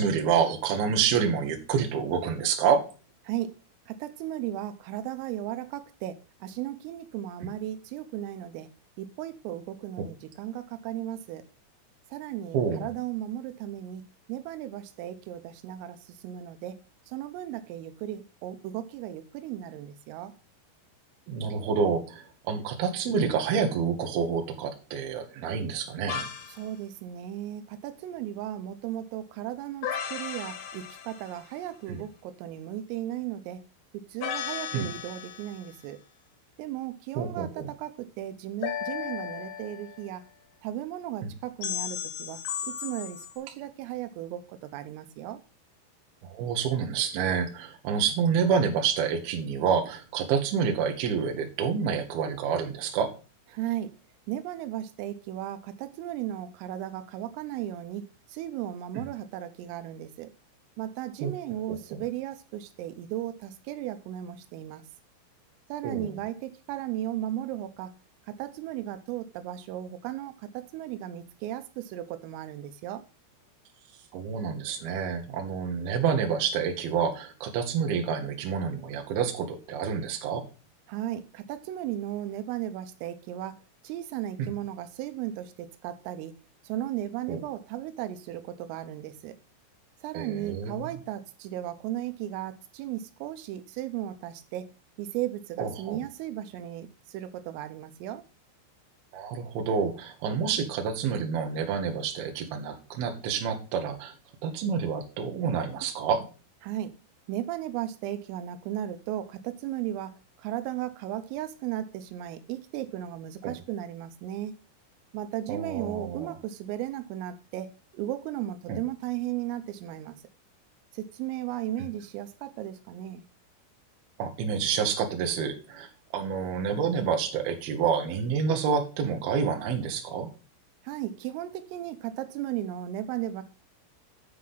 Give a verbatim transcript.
ムリは他の虫よりもゆっくりと動くんですか？はい。カタツムリは体が柔らかくて足の筋肉もあまり強くないので一歩一歩動くのほに時間がかかります。さらにほ体を守るためにネバネバした液を出しながら進むのでその分だけゆっくりお動きがゆっくりになるんですよ。う。なるほど。あの、カタツムリが早く動く方法とかってないんですかね？そうですね。カタツムリはもともと体の作りや生き方が早く動くことに向いていないので、普通は早く移動できないんです。でも気温が暖ほうほうほかくて地面地面が濡れている日や食べ物がう。近くにあるときはいつもより少しだけ早く動くことがありますよ。おお、そうなんですね。あの、そのネバネバした液には、カタツムリが生きる上でどんな役割があるんですか？はい。ネバネバした液はカタツムリの体が乾かないように水分を守るうん。働きがあるんです。また地ほう面をほうほうほ滑りやすくして移動を助ける役目もしています。さう。らに外敵から身を守るほか、カタツムリが通った場所を他のカタツムリが見つけやすくすることもあるんですよ。そうなんですね。あの、ネバネバした液は、カタツムリ以外の生き物にも役立つことってあるんですか？はい。カタツムリのネバネバした液は小さな生うん。き物が水分として使ったり、そのネバネバほう。を食べたりすることがあるんです。さへらに乾いえ。た土ではこの液が土に少し水分を足して微生物が住みやほうほすい場所にすることがありますよ。う。なるほど。あの、もしカタツムリのネバネバした液がなくなってしまったら、カタツムリはどうなりますか？はい。ネバネバした液がなくなるとカタツムリは体が乾きやすくなってしまい生きていくのが難ほう。しくなりますね。またあ地面をうまくあ。滑れなくなって動くのもとうん。ても大変になってしまいます。説明はイメージしやすかったですかね？あ、イメージしやすかったです。あの、ネバネバした液は人間が触っても害はないんですか？はい。基本的にカタツムリのネバネバ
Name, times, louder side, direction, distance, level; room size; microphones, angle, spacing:
voice 1, 0.0-2.8 10.0-10.1 12.5-12.9 21.3-26.3 31.9-32.0 34.7-34.9 37.2-37.7 41.2-41.3 46.2-53.1 58.9-59.0 61.2-61.3 61.7-62.0 65.8-66.2 74.1-80.4 84.4-84.5 87.3-87.4 90.1-90.9 95.6-96.0 99.1-104.1 104.4-106.3 113.4-113.5 115.5-116.4 118.7-118.8 121.8-121.9 124.2-125.9 126.1-130.3, right 6 dB, 65° right, 2.7 m, -28 dB
voice 2, 3.9-8.7 9.0-11.4 12.1-14.0 14.3-16.8 17.1-20.3 26.5-33.6 33.9-36.0 36.6-40.3 40.6-42.4 42.7-45.4 53.5-53.9 54.3-60.3 60.8-64.8 65.7-67.9 68.4-73.0 80.9-83.5 83.8-86.3 86.6-89.3 90.0-94.7 95.0-98.2 106.6-106.9 107.3-114.5 115.1-120.2 120.9-123.2 130.8-133.4, right 12 dB, 85° right, 3.4 m, -35 dB
sound 1, 26.1-26.6 29.8-31.5 34.2-35.6 38.6-40.1 41.6-43.4, left 8 dB, 90° left, 4.2 m, -35 dB
10.0 x 4.8 x 5.6 m
omnidirectional pair, 5.8 m